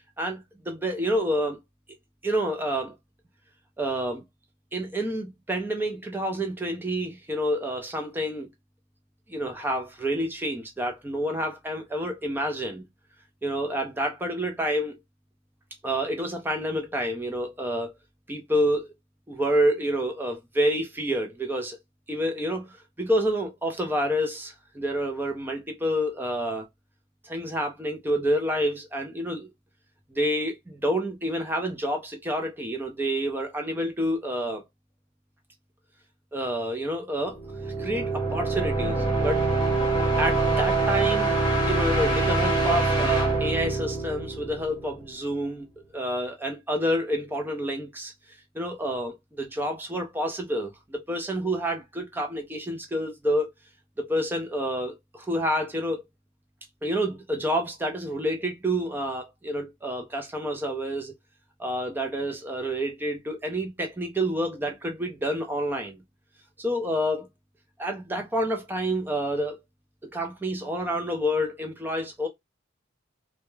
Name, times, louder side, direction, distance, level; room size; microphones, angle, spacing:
voice 1, 0.2-1.6 2.2-2.9 3.8-4.2 4.7-8.5 9.3-12.8 13.4-15.0 15.8-17.9 18.3-18.9 19.3-21.8 22.1-26.7 27.2-29.5 30.1-34.6 36.3-37.4 37.6-39.5 40.2-41.3 41.7-45.7 45.9-48.1 48.5-53.5 54.0-56.0 56.8-61.1 61.6-66.0 66.6-67.3 67.8-69.6 70.0-72.3, equal, 10° right, 0.4 m, -28 dB
Bright riser, 37.3-45.0, right 3 dB, 20° left, 0.7 m, -25 dB
2.2 x 2.0 x 3.0 m
head